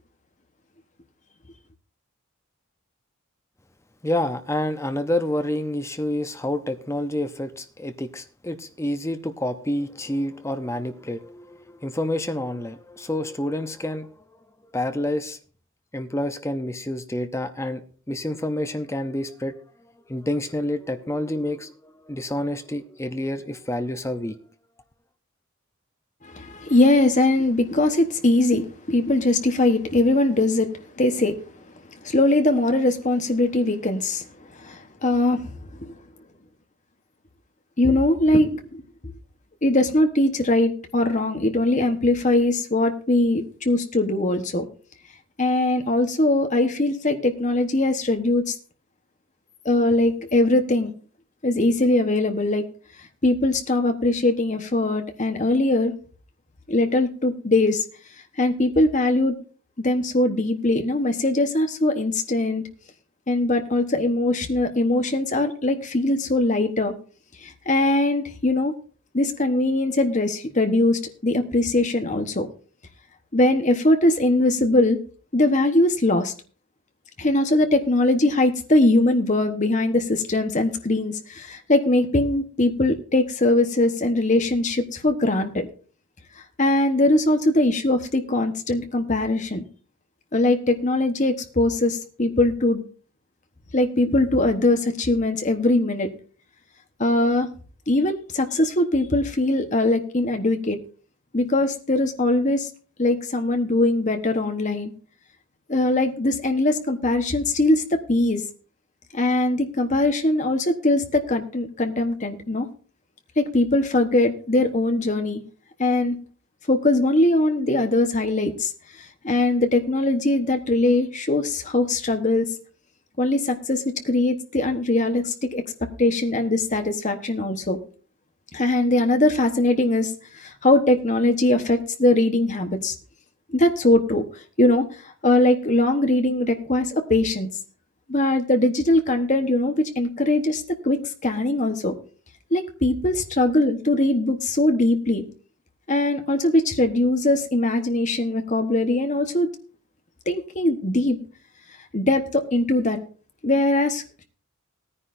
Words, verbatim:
Yeah, and another worrying issue is how technology affects ethics. It's easy to copy, cheat, or manipulate information online. So, students can paralyze, employees can misuse data, and misinformation can be spread intentionally. Technology makes dishonesty earlier if values are weak. Yes, and because it's easy, people justify it. Everyone does it, they say. Slowly, the moral responsibility weakens. Uh, you know, like it does not teach right or wrong, it only amplifies what we choose to do, also. And also, I feel like technology has reduced uh, like everything is easily available. Like people stop appreciating effort, and earlier little took days, and people valued them so deeply. Now messages are so instant, and but also emotional emotions are like feel so lighter, and you know this convenience had res- reduced the appreciation also. When effort is invisible, the value is lost, and also the technology hides the human work behind the systems and screens, like making people take services and relationships for granted. And there is also the issue of the constant comparison. Like technology exposes people to like people to others achievements every minute. uh, Even successful people feel uh, like inadequate because there is always like someone doing better online. Uh, like this endless comparison steals the peace, and the comparison also kills the content contentment, no? Like people forget their own journey and focus only on the others highlights, and the technology that relay shows how struggles only success, which creates the unrealistic expectation and dissatisfaction also. And the another fascinating is how technology affects the reading habits. That's so true. You know, uh, like long reading requires a patience, but the digital content, you know, which encourages the quick scanning also. Like people struggle to read books so deeply, and also which reduces imagination, vocabulary, and also thinking deep depth into that. Whereas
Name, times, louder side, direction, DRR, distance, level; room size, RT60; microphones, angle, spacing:
voice 1, 4.0-14.1 14.7-15.4 15.9-19.6 20.1-24.4, left 1 dB, 15° left, 9 dB, 0.6 m, -28 dB
voice 2, 26.2-30.7 31.0-31.3 32.0-34.2 34.6-35.9 37.8-38.8 39.6-44.7 45.4-48.5 49.6-50.9 51.4-52.6 53.2-55.9 56.7-57.8 58.4-59.3 59.8-62.6 63.3-66.9 67.4-68.7 69.1-72.5 73.3-75.0 75.3-76.3 77.2-85.7 86.6-89.6 90.3-92.8 93.7-96.1 97.0-97.5 97.9-100.8 101.3-102.7 103.0-104.9 105.7-108.4 109.1-112.7 113.4-115.4 115.8-116.2 116.7-118.7 119.0-122.5 123.2-125.6 126.0-127.8 128.5-132.9 133.5-137.5 138.1-141.9 142.5-145.2 145.9-149.5 150.3-151.2 151.9-153.0 153.4-154.0, left 2 dB, 35° left, 6 dB, 1.2 m, -21 dB
18.0 x 9.8 x 2.6 m, 0.40 s
head